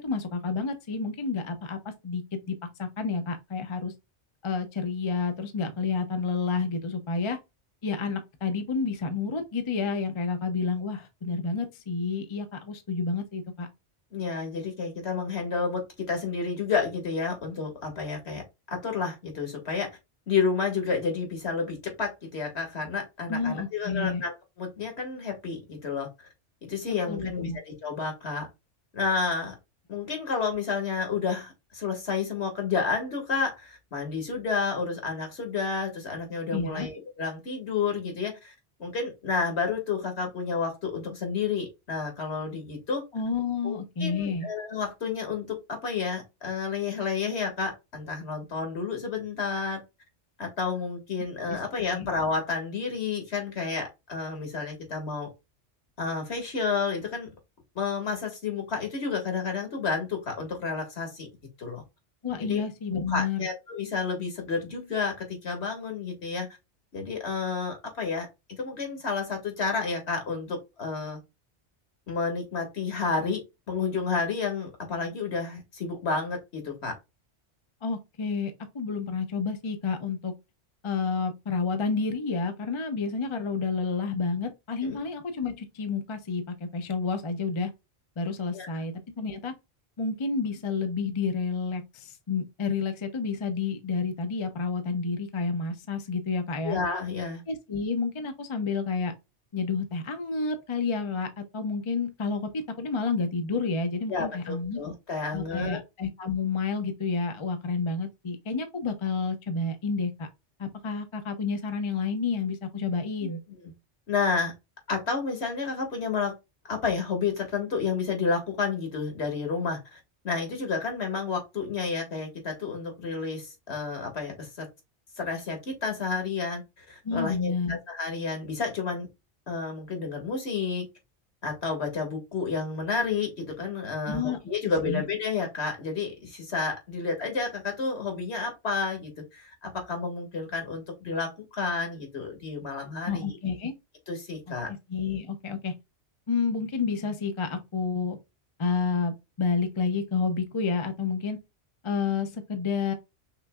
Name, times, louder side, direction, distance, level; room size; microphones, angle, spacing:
voice 1, 0.0-3.9 4.4-7.4 7.8-13.7 23.3-24.2 26.9-27.6 36.5-36.9 43.1-44.5 51.5-51.6 51.9-52.1 62.2-63.5 77.8-80.3 80.8-87.7 88.2-89.5 90.0-96.8 97.5-99.1 99.5-104.8 105.3-110.3 110.6-113.4 127.0-127.8 134.1-134.4 134.9-135.0 143.1-143.7 144.7-145.7 146.3-148.2 148.6-151.4 151.8-152.9, left 4 dB, 35° left, 0.6 m, -30 dB
voice 2, 14.1-18.4 18.7-19.9 20.3-26.1 26.6-28.5 28.9-29.6 29.9-38.5 38.8-43.0 43.6-49.8 50.4-55.3 56.0-57.3 57.8-61.3 61.6-61.8 62.4-62.6 63.1-66.5 66.9-71.2 72.1-76.9 84.8-85.0 88.5-88.7 96.6-97.4 104.1-105.8 113.6-113.7 114.1-114.5 114.9-116.4 116.7-124.7 125.2-129.1 129.5-130.9 131.4-143.3 144.1-144.7, left 5 dB, 70° left, 1.7 m, -30 dB
5.8 x 2.6 x 2.3 m
omnidirectional pair, 1.2 m